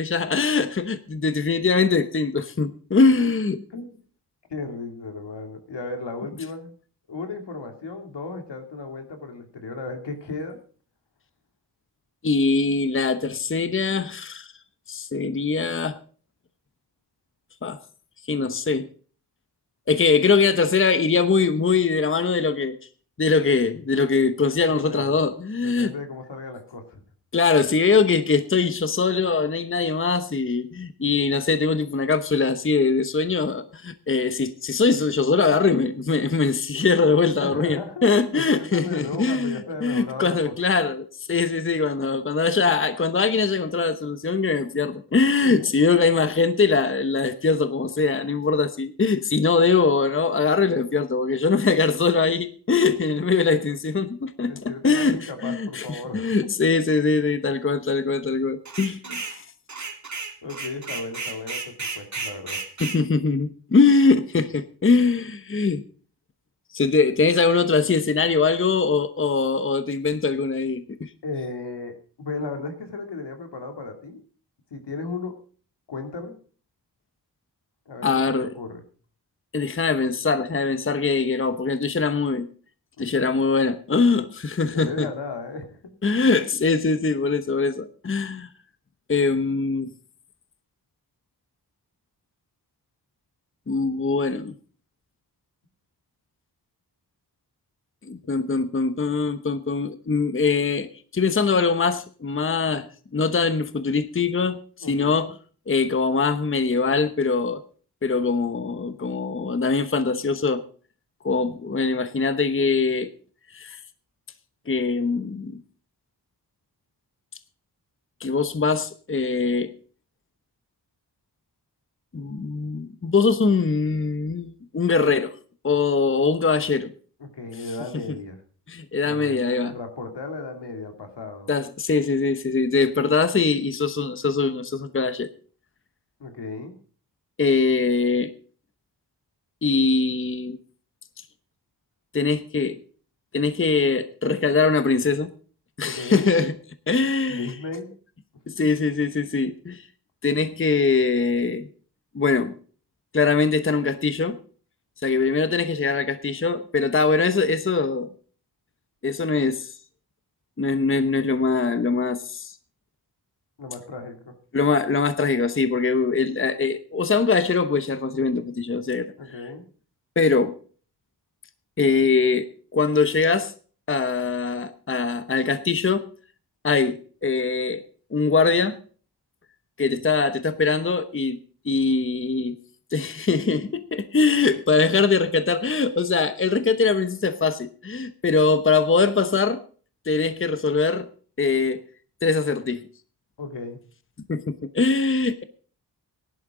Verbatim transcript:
Ya, de- definitivamente extinto. Qué risa, hermano. Y a ver, la última. Una, información. Dos, echarte una vuelta por el exterior a ver qué queda. Y la tercera sería. fa, que no sé. Es que creo que la tercera iría muy, muy de la mano de lo que, de lo que, de lo que consigan nosotras Depende, dos. depende de cómo salgan las cosas. Claro, si veo que, que estoy yo solo, no hay nadie más y, y no sé, tengo tipo una cápsula así de, de sueño, eh, si, si soy yo solo agarro y me, me, me encierro de vuelta a dormir. Eso se luego cuando ya se haya mejorado la Cuando, cosa. claro, sí, sí, sí, cuando, cuando haya, cuando alguien haya encontrado la solución, que me despierto. Si veo que hay más gente, la, la despierto como sea, no importa si, si no debo o no, agarro y la despierto, porque yo no me voy a quedar solo ahí en el medio de la extinción. Sentirte alguien capaz, por favor. Sí, sí, sí, sí, tal cual, tal cual, tal cual. Ok, está bueno, está bueno esta respuesta, la verdad. Si te- ¿Tenés algún otro así escenario o algo? O, o- o te invento alguno ahí? Eh, pues la verdad es que ese era el que tenía preparado para ti. Si tienes uno, cuéntame, a ver qué A se me ver, ocurre. déjame pensar, déjame pensar que, que no, porque el tuyo era muy, el tuyo era muy bueno. No le da nada, ¿eh? Sí, sí, sí, por eso, por eso. Em, bueno. Pum, pum, pum, pum, pum, pum. Mm, eh, estoy pensando en algo más, más, no tan futurístico, Ok, sino eh, como más medieval, pero, pero como, como también fantasioso. Como, bueno, imagínate que, que, mm, que vos vas, eh, vos sos un, un guerrero o, o un caballero, ok, edad media. edad Bueno, media, ahí me va. transporté a la edad media, al pasado. Estás- sí, sí, sí, sí, sí. Te despertás y, y sos un, sos un, sos un caballero. Ok, Eh, y tenés que, tenés que rescatar a una princesa. ok. Disney, Sí, sí, sí, sí, sí. Tenés que, bueno, claramente está en un castillo. O sea que primero tenés que llegar al castillo, pero está bueno, eso, eso, eso no es, no es, no es, no es lo más, lo más lo más trágico. Lo más, lo más trágico, sí, porque uh, el, eh, eh, o sea, un caballero puede llegar fácilmente a un castillo, o sea, Ok, pero eh, cuando llegas a- a- al castillo, hay eh, un guardia que te está, te está esperando y, y para dejar de rescatar, o sea, el rescate de la princesa es fácil, pero para poder pasar tenés que resolver eh, tres acertijos. ok.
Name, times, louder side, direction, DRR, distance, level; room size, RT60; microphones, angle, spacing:
voice 1, 0.0-3.6 12.2-14.5 14.9-16.0 17.6-17.8 18.3-18.9 19.9-22.8 23.2-25.9 27.3-59.4 62.8-65.8 66.7-71.1 78.0-78.5 79.5-82.5 83.0-85.1 86.0-88.5 89.1-89.9 93.7-94.5 98.1-100.9 101.1-102.9 103.1-105.3 105.7-107.6 108.0-110.6 111.2-113.1 113.5-113.8 114.7-115.6 118.2-119.7 122.1-125.3 125.6-126.9 128.7-129.7 131.5-135.3 137.4-138.3 139.6-140.6 142.1-142.8 143.3-145.3 145.8-146.5 146.9-147.5 148.5-149.8 150.2-151.7 152.1-152.5 153.1-154.4 155.0-158.1 159.0-159.7 160.6-162.5 164.5-169.1 170.2-170.5 171.8-172.5 172.7-173.5 173.9-176.1 176.6-177.8 178.1-178.8 179.8-182.5 182.9-189.6 190.1-191.1 191.4-191.8 192.2-192.8 194.3-195.4, left 4 dB, 30° left, 11 dB, 0.9 m, -22 dB
voice 2, 4.5-6.7 7.1-10.6 24.7-25.3 25.6-27.0 37.4-40.5 45.4-45.7 54.4-56.5 59.0-59.2 60.4-62.6 71.2-74.2 74.7-75.3 75.9-76.3 77.9-78.1 78.4-78.8 83.0-83.1 84.6-85.9 104.8-105.3 127.2-128.4 129.0-131.5 136.2-136.8 145.8-146.3 147.3-147.9 163.6-164.3 169.2-169.6 193.4-193.8, left 3 dB, 90° left, 5 dB, 2.9 m, -35 dB
sound 1, 58.7-59.4 59.7-63.0, right 4 dB, 45° right, 2.2 m, -33 dB
16.5 x 11.0 x 3.8 m, 0.41 s
wide cardioid pair, 90°, 41 cm